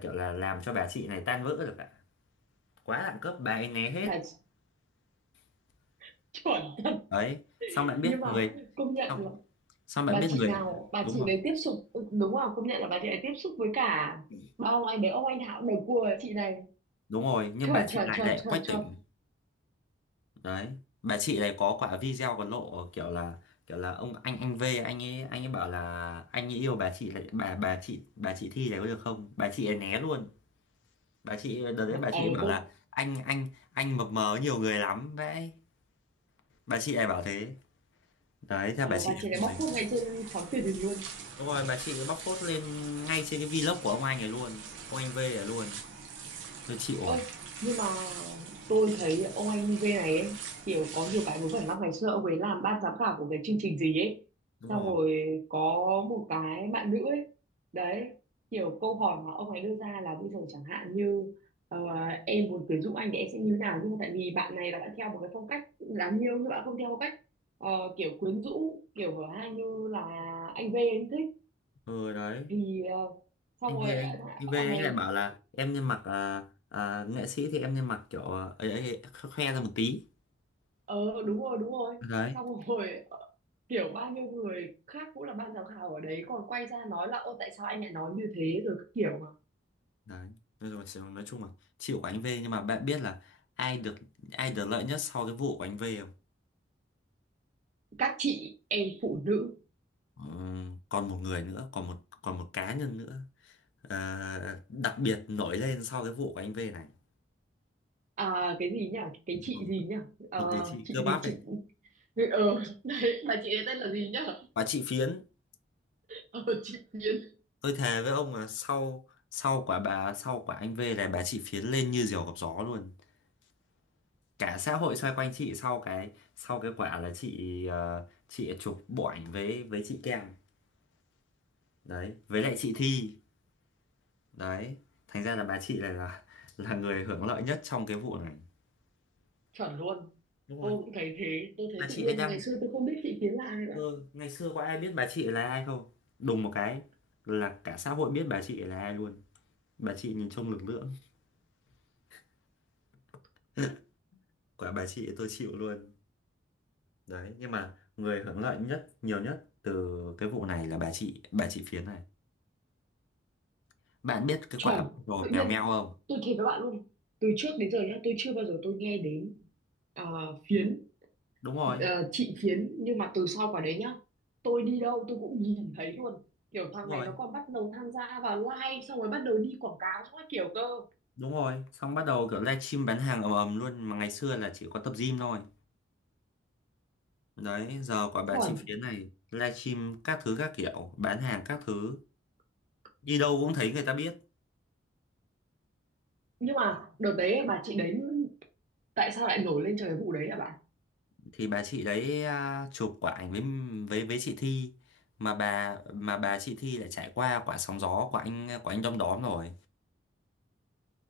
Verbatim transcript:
kiểu là làm cho bà chị này tan vỡ được ạ. Quá đẳng cấp, bà ấy né hết. Là chuẩn thật. Đấy, xong bạn biết Nhưng mà người công nhận là xong, xong bạn bà biết chị người nào bà đúng chị rồi. đấy tiếp xúc, ừ, đúng không, công nhận là bà chị này tiếp xúc với cả ba ông anh đấy, ông anh Thảo đầu cua chị này. Đúng rồi, nhưng bà Chuẩn chị chuẩn này chuẩn lại chuẩn quách chuẩn. tỉnh. Đấy, bà chị này có quả video còn lộ kiểu là kiểu là ông anh anh V anh ấy anh ấy bảo là anh ấy yêu bà chị lại bà bà chị bà chị Thi này có được không? Bà chị ấy né luôn. Bà chị đợt đấy bà chị ấy Em bảo cũng là anh anh anh mập mờ nhiều người lắm vậy. Bà chị này bảo thế. Đấy, theo bà ờ, chị bà chị này này bóc phốt ngay trên phóng truyền hình luôn. đúng rồi, bà chị ấy bóc phốt lên ngay trên cái vlog của ông anh ấy luôn, ông anh V này luôn. Tôi chịu rồi. Ôi, nhưng mà tôi thấy ông anh V này ấy, kiểu có nhiều cái vớ vẩn lắm. Ngày xưa ông ấy làm ban giám khảo của cái chương trình gì ấy, Đúng xong rồi. rồi có một cái bạn nữ ấy, đấy, kiểu câu hỏi mà ông ấy đưa ra là bây giờ chẳng hạn như ờ, em muốn quyến rũ anh thì em sẽ như thế nào, nhưng mà tại vì bạn này là đã theo một cái phong cách đáng yêu, nhưng bạn không theo một cách ờ, kiểu quyến rũ kiểu hở hang như là anh V anh thích. Ừ đấy, Thì ờ, xong anh V rồi anh, anh V ông anh lại này bảo là em nên mặc à, à, nghệ sĩ thì em nên mặc kiểu à, ấy, ấy, khoe ra một tí. ờ đúng rồi đúng rồi, Đấy. xong rồi ờ, kiểu bao nhiêu người khác cũng là ban giám khảo ở đấy còn quay ra nói là ô tại sao anh lại nói như thế rồi các kiểu mà. Đấy, nói chung, nói chung là chịu của anh V, nhưng mà bạn biết là ai được ai được lợi nhất sau cái vụ của anh V không? Các chị em phụ nữ. Ừ, còn một người nữa, còn một còn một cá nhân nữa à, đặc biệt nổi lên sau cái vụ của anh V này. À cái gì nhỉ, cái chị gì nhỉ, Một cái ờ, chị cơ chị gì bắp ấy, chị ờ đấy bà chị ấy tên là gì nhỉ. và chị Phiến. Ờ chị Yến. Tôi thề với ông là sau sau quả bà sau quả anh V này, bà chị Phiến lên như diều gặp gió luôn. Cả xã hội xoay quanh chị sau cái sau cái quả là chị ờ, chị chụp bộ ảnh với với chị Kem. Đấy, với lại chị Thi. Đấy, thành ra là bà chị này là là người hưởng lợi nhất trong cái vụ này. Chuẩn luôn. Đúng rồi. Tôi cũng thấy thế, tôi thấy Bà tự chị ấy nhiên ngày đang xưa tôi không biết chị Tiến là ai cả. ờ, ngày xưa có ai biết bà chị là ai không? Đùng một cái là cả xã hội biết bà chị là ai luôn. Bà chị nhìn trông lực lượng. Quả bà chị tôi chịu luôn. Đấy, nhưng mà người hưởng lợi nhất nhiều nhất từ cái vụ này là bà chị bà chị Phiến này. Bạn biết cái quả Chuẩn, rồi tự mèo nhiên meo không? tôi thề với bạn luôn, từ trước đến giờ nhá tôi chưa bao giờ tôi nghe đến ờ, Phiến, Đúng rồi. ờ, chị Phiến, nhưng mà từ sau quả đấy nhá tôi đi đâu tôi cũng nhìn thấy luôn, kiểu thằng Đúng này rồi. nó còn bắt đầu tham gia vào live xong rồi bắt đầu đi quảng cáo cho các kiểu cơ. Đúng rồi, xong bắt đầu kiểu livestream bán hàng ầm ầm luôn, mà ngày xưa là chỉ có tập gym thôi. Đấy, giờ quả bà chị Chuẩn. Phiến này livestream các thứ các kiểu, bán hàng các thứ, đi đâu cũng thấy người ta biết. Nhưng mà đợt đấy bà chị đấy tại sao lại nổi lên trời vụ đấy hả bạn? Thì bà chị đấy à, chụp quả ảnh với với với chị Thi, mà bà mà bà chị Thi lại trải qua quả sóng gió của anh của anh Đom Đóm rồi.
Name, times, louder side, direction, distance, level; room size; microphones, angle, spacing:
voice 1, 0.0-1.9 2.9-4.2 7.1-7.4 7.7-8.5 9.1-9.2 9.9-10.6 11.0-11.3 14.3-14.4 17.1-18.9 20.4-23.4 23.7-30.3 31.2-32.6 33.0-35.6 36.7-37.6 38.5-39.6 41.4-45.8 46.7-47.2 54.6-54.9 71.9-72.5 73.7-80.1 82.0-82.3 90.1-90.4 90.6-91.5 91.8-96.1 100.2-103.3 103.9-106.9 109.3-109.7 110.4-111.3 114.6-115.3 117.6-119.0 119.3-122.9 124.4-126.1 126.4-130.3 131.9-133.2 134.4-134.8 135.1-138.4 140.5-140.8 141.8-142.4 143.7-145.9 146.2-146.8 147.3-149.2 149.8-151.0 152.1-152.2 153.6-153.8 154.6-155.9 157.1-162.0 164.0-164.8 165.1-165.9 171.4-171.9 176.8-177.2 181.2-185.5 187.4-192.0 193.0-194.2 201.3-204.7 205.2-209.5, left 5 dB, 75° left, 0.4 m, -33 dB
voice 2, 6.4-7.1 7.6-9.4 10.1-14.2 14.6-16.7 17.6-18.9 31.9-32.6 38.8-41.0 47.1-47.2 47.6-50.4 50.7-54.2 54.7-57.3 57.7-58.1 58.5-61.3 61.7-67.1 67.6-71.3 72.5-73.2 73.6-74.9 80.9-82.0 82.3-83.0 83.7-89.3 98.0-99.6 108.2-111.6 112.2-114.5 116.1-117.3 139.5-140.1 140.6-143.9 164.6-164.9 165.2-165.6 166.1-166.8 167.2-169.3 170.0-170.8 171.7-174.0 174.4-176.2 176.5-180.8 188.3-188.6 196.4-198.3 199.0-200.6, right 3 dB, 40° right, 0.5 m, -32 dB
sound 1, 39.3-51.8, right 6 dB, 90° right, 0.5 m, -43 dB
3.5 x 2.1 x 2.5 m
head